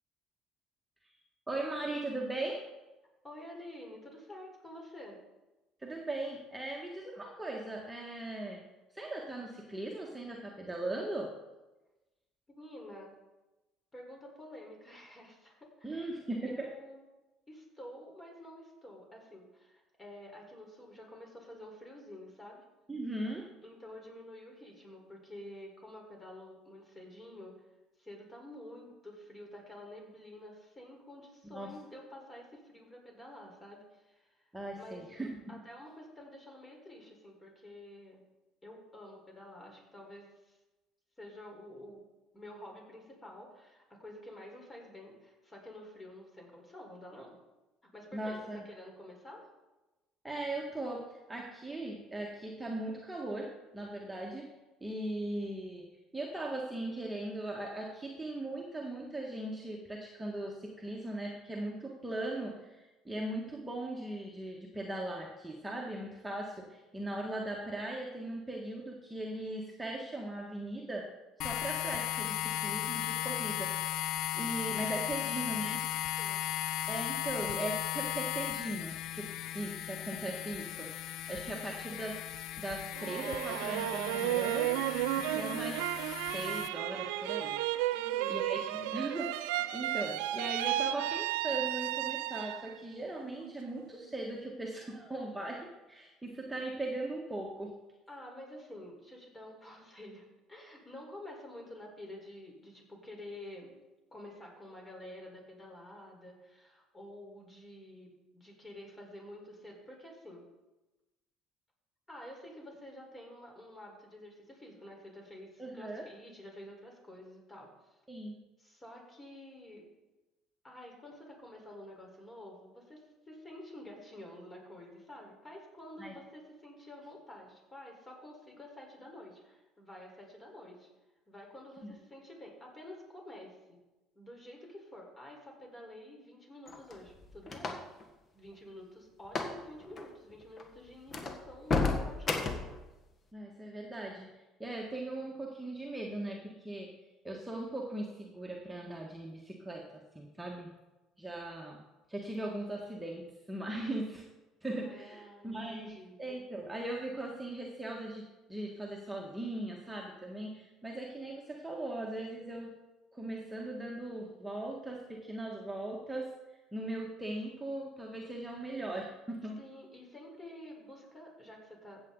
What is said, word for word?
Oi, Mauri, tudo bem? Oi, Aline, tudo certo com você? Tudo bem. É, me diz uma coisa, é, você ainda tá no ciclismo? Você ainda tá pedalando? Menina, pergunta polêmica essa. Hum. Eu estou, mas não estou. Assim, é, aqui no sul já começou a fazer um friozinho, sabe? Uhum. Então eu diminui o ritmo, porque como eu pedalo muito cedinho, cedo tá muito frio, tá aquela neblina sem condições Nossa, de eu passar esse frio pra pedalar, sabe? ai, sei. Mas até é uma coisa que tá me deixando meio triste, assim, porque eu amo pedalar. Acho que talvez seja o, o meu hobby principal, a coisa que mais me faz bem. Só que no frio, não, sem condição, não dá não. Mas por quê? Você tá Nossa, querendo começar? é, eu tô. Aqui, aqui tá muito calor, na verdade, e, e eu tava assim querendo. a- Aqui tem muita, muita gente praticando ciclismo, né? Porque é muito plano e é muito bom de, de, de pedalar aqui, sabe? É muito fácil. E na orla da praia tem um período que eles fecham a avenida só para prática de ciclismo e de corrida. E, mas é cedinho, né? Sei. É, então, é porque é cedinho que, que, que acontece isso. Acho que a partir das, das três ou quatro horas da manhã até umas seis horas por aí. E Uhum. aí, então, e aí eu tava pensando em começar, só que geralmente é muito cedo que o pessoal vai, isso tá me pegando um pouco. Ah, mas assim, deixa eu te dar um conselho. Não começa muito na pilha de, de tipo, querer começar com uma galera da pedalada ou de, de querer fazer muito cedo, porque assim. Ah, eu sei que você já tem uma- um hábito de exercício físico, né? Que você já fez Aham, CrossFit, já fez outras coisas e tal. sim. Só que, ai, quando você tá começando um negócio novo, você se sente engatinhando na coisa, sabe? Faz quando Ai, você se sentir à vontade. Tipo, ai, só consigo às sete da noite. Vai às sete da noite. Vai quando você se sentir bem. Apenas comece. Do jeito que for. Ai, só pedalei vinte minutos hoje. Tudo bem. Vinte minutos, ótimos vinte minutos. Vinte minutos de iniciação no esporte novo. É, isso é verdade. E é, eu tenho um pouquinho de medo, né? Porque eu sou um pouco insegura para andar de bicicleta, assim, sabe? Já, já tive alguns acidentes, mas, Ah, mas entendi. é, então, aí eu fico assim receosa de, de fazer sozinha, sabe? Também. Mas é que nem você falou, às vezes eu começando dando voltas, pequenas voltas, no meu tempo, talvez seja o melhor. Sim, e sempre busca, já que você tá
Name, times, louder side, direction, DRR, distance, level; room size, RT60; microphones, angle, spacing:
voice 1, 1.5-2.6 5.8-8.6 8.9-11.3 15.8-16.7 22.9-23.5 31.5-31.7 34.5-35.6 48.1-48.6 50.2-54.5 54.8-55.9 56.1-71.1 71.4-75.8 76.9-82.2 82.6-84.8 85.1-86.0 86.3-87.6 88.3-97.7 115.6-116.0 118.1-118.4 126.0-126.1 131.8-131.9 143.3-144.3 144.6-146.9 147.2-150.7 151.2-151.8 152.1-154.3 154.6-162.7 163.1-169.6, right 1 dB, 10° right, -1 dB, 1.7 m, -39 dB
voice 2, 3.2-5.2 12.5-13.2 13.9-16.1 16.4-17.0 17.5-22.6 23.6-27.6 28.0-34.5 34.8-35.0 35.5-38.2 38.6-40.6 41.2-42.0 42.3-47.3 47.9-49.5 75.0-76.5 87.9-88.4 98.1-103.7 104.1-110.4 112.1-118.0 118.6-119.9 120.6-130.9 131.3-133.8 134.1-137.8 138.3-142.6 154.7-156.2 169.6-172.0, left 1 dB, 20° left, 0 dB, 4.4 m, -50 dB
Small electronic motor, 71.4-86.7, left 12 dB, 65° left, 0.4 m, -37 dB
sound 1, 83.0-92.8 93.2-93.9, right 14 dB, 75° right, 0.4 m, -33 dB
sound 2, 136.7-138.0 139.2-139.6 139.8-140.0 140.6-140.7 141.1-142.8, left 3 dB, 35° left, 1.6 m, -32 dB
15.0 x 8.1 x 4.0 m, 1.1 s
hypercardioid pair, 65°, 0 cm